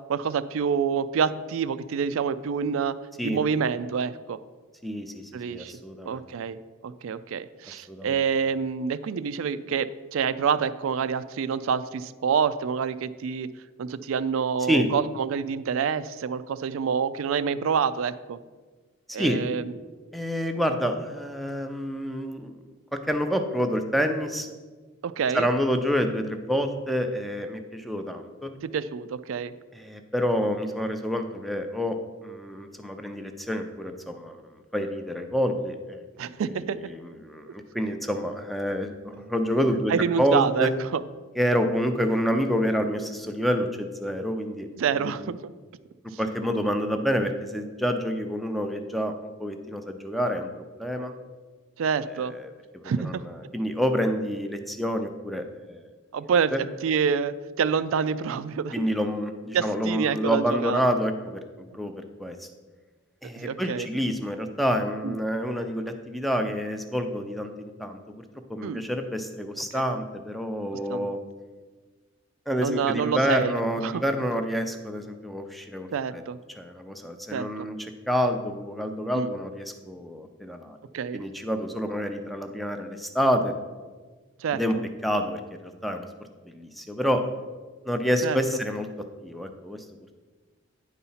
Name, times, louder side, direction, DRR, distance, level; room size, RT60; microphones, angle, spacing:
voice 1, 0.1-3.0 3.2-4.4 5.3-5.7 6.0-13.5 13.8-18.4 19.1-19.7 25.0-25.5 28.6-29.5 36.2-36.8 37.5-37.6 39.1-39.3 39.9-41.0 44.8-45.4 51.8-52.3 52.8-53.2 56.1-56.5 56.8-58.9 59.5-60.8 63.4-63.9 65.0-65.2 68.6-68.8 69.7-69.8 70.9-71.1 72.6-74.0 75.9-76.4 77.3-77.7 79.1-79.3 80.9-81.2 84.4-84.8 88.2-88.4, right 6 dB, 75° right, 15 dB, 0.4 m, -27 dB
voice 2, 4.8-5.2 5.5-6.2 7.7-8.2 14.7-14.9 19.2-19.4 20.1-22.6 22.9-24.5 25.3-28.5 29.7-32.0 32.2-34.4 34.7-36.3 36.8-40.7 41.4-44.7 44.9-45.3 46.2-49.1 49.4-51.1 52.1-55.8 56.5-56.6 58.7-61.4 61.7-61.9 62.2-62.5 63.2-68.2 68.5-71.2 72.5-75.9 76.1-76.2 76.6-77.8 78.1-80.8 81.1-83.5 84.5-84.7 85.0-86.1 86.5-87.2 87.8-88.9 89.2-89.8, equal, ahead, 6 dB, 0.5 m, -28 dB
9.5 x 4.1 x 5.6 m, 1.4 s
head